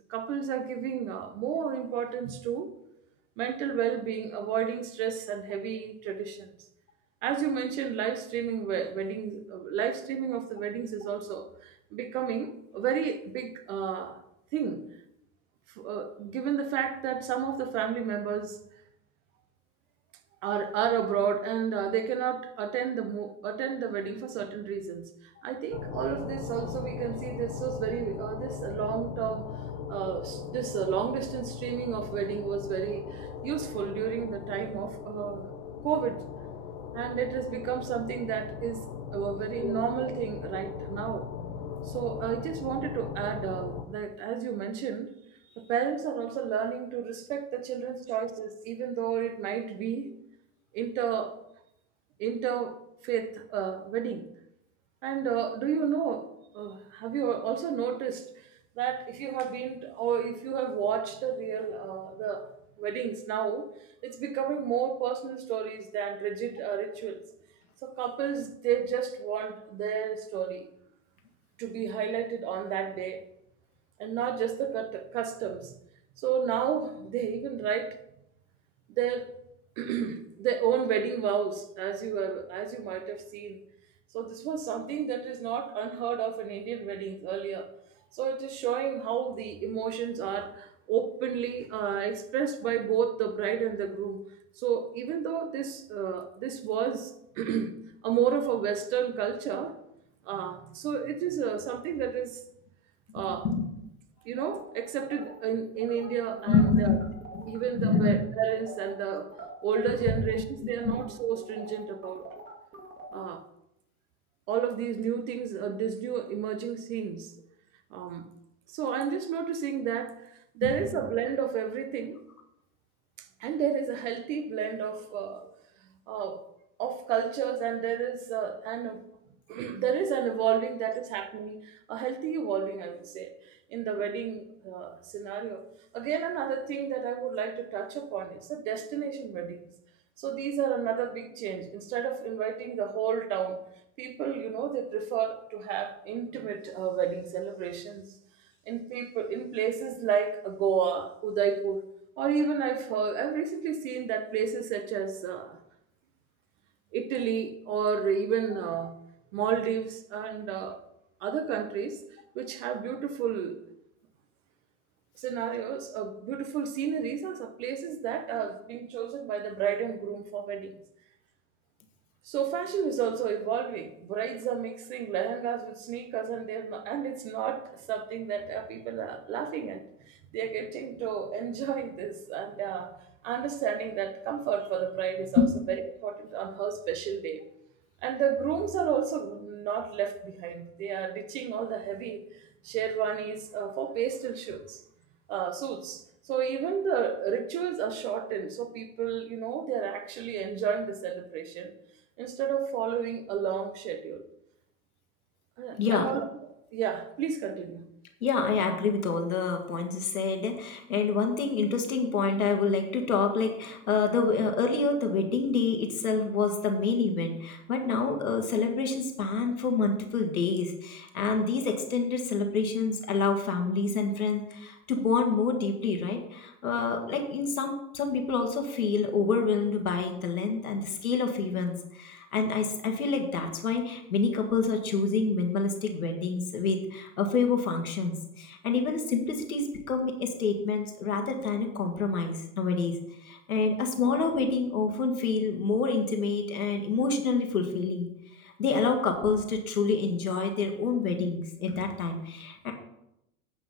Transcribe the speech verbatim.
Couples are giving uh, more importance to mental well-being, avoiding stress and heavy traditions. As you mentioned, live streaming we- weddings, uh, live streaming of the weddings is also becoming a very big uh, thing. F- uh, given the fact that some of the family members are, are abroad and uh, they cannot attend the mo- attend the wedding for certain reasons. I think all of this also we can see this was very uh, this long term uh, s- this uh, long distance streaming of wedding was very useful during the time of uh, COVID, and it has become something that is a very normal thing right now. So I just wanted to add uh, that, as you mentioned, the parents are also learning to respect the children's choices, even though it might be inter interfaith uh, wedding. And uh, do you know? Uh, have you also noticed that if you have been or if you have watched the real uh, the weddings now, it's becoming more personal stories than rigid uh, rituals. So couples they just want their story to be highlighted on that day and not just the cut- customs. So now they even write their their own wedding vows, as you have, as you might have seen. So this was something that is not unheard of in Indian weddings earlier. So it is showing how the emotions are openly uh, expressed by both the bride and the groom. So even though this uh, this was a more of a Western culture, uh, so it is uh, something that is uh, you know accepted in, in India, and uh, even the pa- parents and the older generations they are not so stringent about uh, all of these new things, uh, these new emerging themes. Um, so I'm just noticing that there is a blend of everything, and there is a healthy blend of uh, uh, of cultures, and there is uh, an there is an evolving that is happening, a healthy evolving, I would say, in the wedding uh, scenario. Again, another thing that I would like to touch upon is the destination weddings. So these are another big change. Instead of inviting the whole town, people, you know, they prefer to have intimate uh, wedding celebrations in people in places like Goa, Udaipur, or even I've heard, I've recently seen that places such as uh, Italy or even uh, Maldives and uh, other countries which have beautiful scenarios, uh, beautiful sceneries, are some places that are being chosen by the bride and groom for weddings. So fashion is also evolving. Brides are mixing lehengas with sneakers, and they're not, and it's not something that uh, people are laughing at. They are getting to enjoy this and uh, understanding that comfort for the bride is also very important on her special day. And the grooms are also not left behind. They are ditching all the heavy sherwanis uh, for pastel shoots, uh, suits. So even the rituals are shortened. So people, you know, they are actually enjoying the celebration instead of following a long schedule. Uh, and Yeah, all, yeah, please continue. Yeah, I agree with all the points you said. And one thing, interesting point I would like to talk like uh, the uh, earlier the wedding day itself was the main event, but now uh, celebrations span for multiple days, and these extended celebrations allow families and friends to bond more deeply, right? Uh, like in some some people also feel overwhelmed by the length and the scale of events, and I, s- I feel like that's why many couples are choosing minimalistic weddings with a favor functions, and even the simplicity is becoming a statement rather than a compromise nowadays. And a smaller wedding often feel more intimate and emotionally fulfilling. They allow couples to truly enjoy their own weddings at that time.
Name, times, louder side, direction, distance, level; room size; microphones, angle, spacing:
voice 1, 0.1-2.7 3.4-6.5 7.2-14.2 14.5-14.8 15.8-18.6 20.4-25.1 25.4-29.5 29.9-35.4 35.8-36.2 36.9-38.8 39.1-41.3 41.8-45.1 45.6-50.2 50.7-51.4 52.2-52.7 53.0-54.2 55.0-56.3 56.5-58.3 58.8-62.5 62.8-63.7 64.0-67.2 67.8-70.7 71.6-73.2 74.0-75.7 76.2-78.0 79.0-79.3 79.8-83.6 84.1-87.7 88.1-94.2 94.6-97.1 97.4-97.8 98.0-99.8 100.2-102.4 103.1-103.5 104.2-107.0 107.5-109.3 109.6-112.2 113.1-113.4 114.5-117.3 117.9-118.3 118.7-122.2 123.2-125.5 126.1-126.4 126.8-129.0 129.5-135.6 135.9-139.7 140.2-143.6 144.0-148.0 148.7-151.9 152.2-155.6 156.9-158.9 159.3-160.8 161.2-162.0 162.3-163.6 165.2-170.7 172.2-182.9 183.2-187.4 188.0-192.2 192.6-194.8 195.3-201.7 202.2-204.2 205.6-206.2 206.7-207.9, right 8 dB, 60° right, 1.2 m, -31 dB
sound 1, 25.7-43.8, left 7 dB, 50° left, 1.4 m, -39 dB
sound 2, 104.4-107.6 107.9-108.1 108.4-113.2, right 2 dB, 25° right, 2.5 m, -45 dB
voice 2, 106.5-107.0 107.3-108.1 110.8-111.0 120.6-120.7 185.4-185.5 205.8-206.1 208.2-242.9 243.2-248.1 248.4-252.7, left 4 dB, 80° left, 1.7 m, -27 dB
8.9 x 5.8 x 5.6 m
hypercardioid pair, 85°, 42 cm